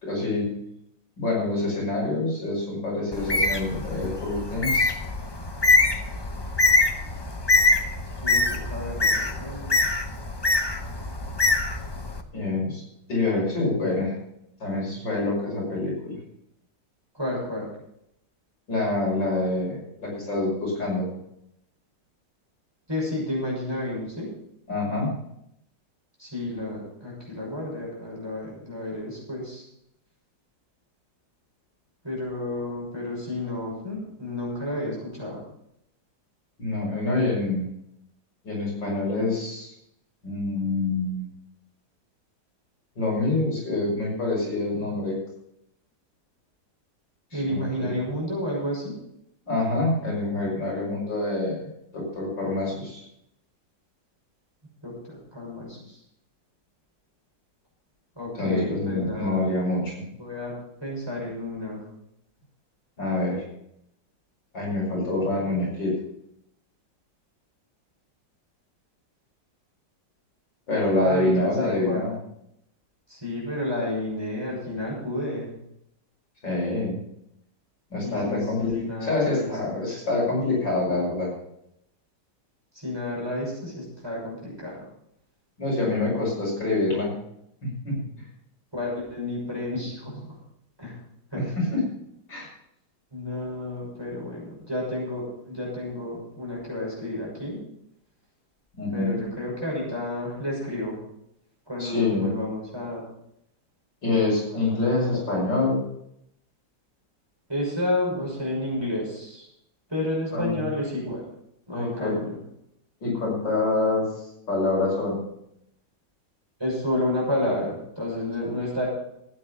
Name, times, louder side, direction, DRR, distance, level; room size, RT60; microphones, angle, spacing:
voice 1, 0.0-0.5 1.2-4.9 12.3-12.8 13.1-14.1 14.6-16.2 18.7-21.1 24.7-25.1 36.6-37.6 38.4-39.7 40.2-41.3 43.0-45.2 47.3-47.9 49.5-53.0 58.3-60.0 63.0-63.4 64.5-65.9 70.7-72.1 76.4-77.0 77.9-81.3 85.6-87.1 87.6-88.0 91.3-91.8 92.3-92.5 98.8-99.2 101.8-102.4 104.0-105.8 110.3-110.7 111.7-112.2 113.0-114.1 114.5-115.2 118.4-118.6, left 2 dB, 75° left, -3 dB, 6.4 m, -26 dB
Bird, 3.1-12.2, left 2 dB, 25° left, 0.5 m, -24 dB
voice 2, 8.2-9.9 17.1-17.7 22.9-24.3 26.2-29.6 32.0-35.4 47.3-48.9 54.8-56.0 58.2-59.4 60.2-60.5 60.8-61.9 70.9-72.1 73.1-75.5 78.0-79.5 82.7-84.9 88.7-90.4 90.8-91.0 91.3-91.4 93.1-97.6 98.9-101.0 101.7-103.0 105.1-105.2 107.5-109.5 109.9-111.2 111.7-112.4 116.6-118.9, left 1 dB, 15° right, -4 dB, 6.3 m, -31 dB
14.5 x 9.4 x 5.8 m, 0.76 s
omnidirectional pair, 2.0 m